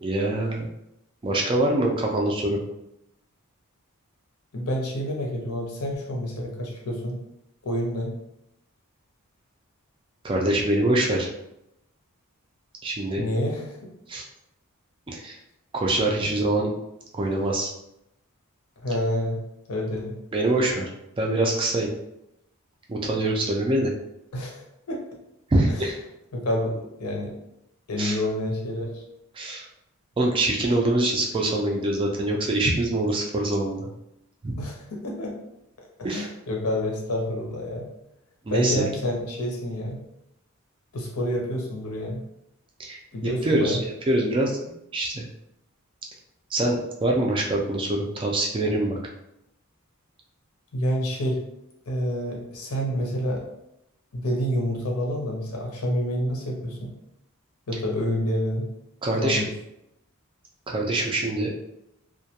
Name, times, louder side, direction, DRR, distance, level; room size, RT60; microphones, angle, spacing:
voice 1, 0.0-0.7 1.2-2.6 10.2-11.3 12.8-13.2 14.1-14.2 15.1-15.4 15.7-16.7 17.1-17.7 20.3-20.9 21.2-21.9 22.9-23.9 25.5-26.0 28.0-28.2 29.3-29.6 30.2-33.9 34.4-34.5 36.0-36.3 38.5-38.9 42.8-44.6 44.9-45.3 46.5-49.0 59.0-59.5 60.7-61.5, right 1 dB, 20° right, 0 dB, 0.3 m, -24 dB
voice 2, 4.5-7.2 7.6-8.1 13.2-13.9 18.8-19.4 19.7-20.2 24.3-24.6 24.9-25.0 25.7-25.8 26.3-27.3 27.9-29.0 34.6-35.3 36.0-37.9 38.5-40.0 40.9-42.2 43.1-43.8 50.7-51.4 51.9-53.4 54.1-56.9 57.7-58.7 59.2-59.5, equal, 80° left, -1 dB, 0.7 m, -28 dB
2.2 x 2.1 x 2.8 m, 0.83 s
head